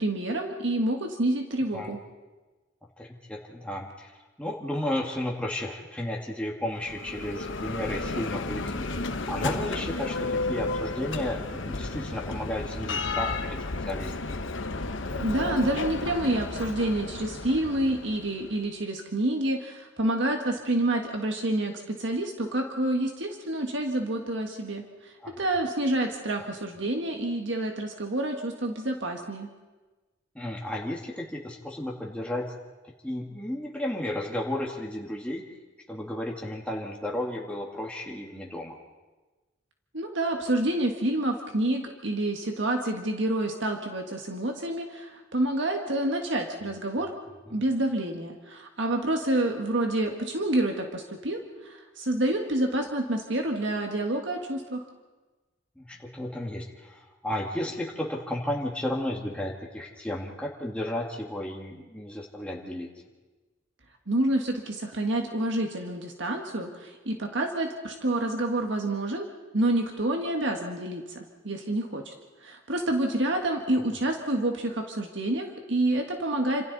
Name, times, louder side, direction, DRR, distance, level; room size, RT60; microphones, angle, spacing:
voice 1, 0.0-2.0 15.2-29.5 39.9-47.2 47.5-54.8 64.1-69.3 69.5-72.1 72.4-76.6, right 1 dB, 65° right, 3 dB, 1.7 m, -28 dB
voice 2, 3.0-8.9 9.3-14.4 25.2-25.4 30.3-32.5 32.8-35.5 35.9-38.8 47.5-47.6 55.8-62.9, left 1 dB, 5° left, -1 dB, 1.9 m, -33 dB
Bell, 6.8-18.6, left 3 dB, 75° left, 1.2 m, -33 dB
27.5 x 27.0 x 4.1 m, 1.2 s
head